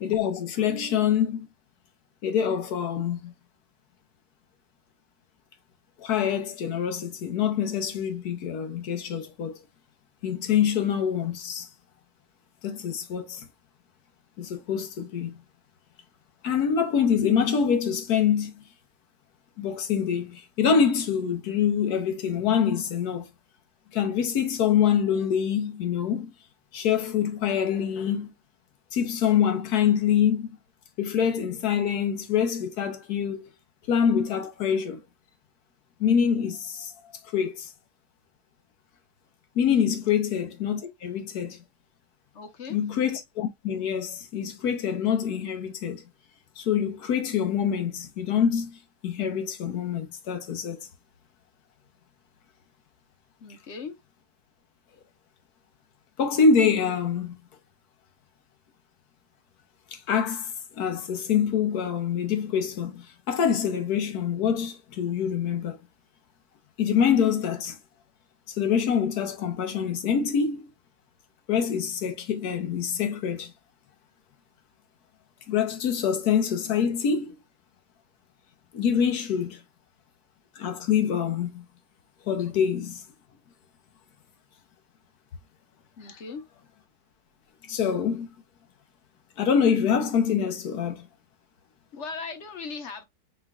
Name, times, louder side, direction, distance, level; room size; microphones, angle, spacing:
voice 1, 0.0-1.5 2.2-3.3 6.0-9.5 10.2-11.7 12.6-13.4 14.4-15.4 16.4-18.6 19.6-23.3 23.9-26.3 26.7-28.3 28.9-30.6 31.0-33.4 33.9-35.0 36.0-37.7 39.5-41.6 42.7-46.0 46.6-48.7 49.0-50.9 56.2-57.3 59.9-65.8 66.8-67.8 68.5-70.7 71.5-73.5 75.5-77.3 78.7-79.6 80.6-81.6 82.3-83.0 87.7-88.3 89.4-91.1, left 7 dB, 75° left, 1.4 m, -25 dB
voice 2, 42.3-42.8 53.4-54.0 86.0-86.4 91.9-93.0, left 4 dB, 50° left, 1.2 m, -38 dB
4.6 x 4.5 x 2.2 m
omnidirectional pair, 1.7 m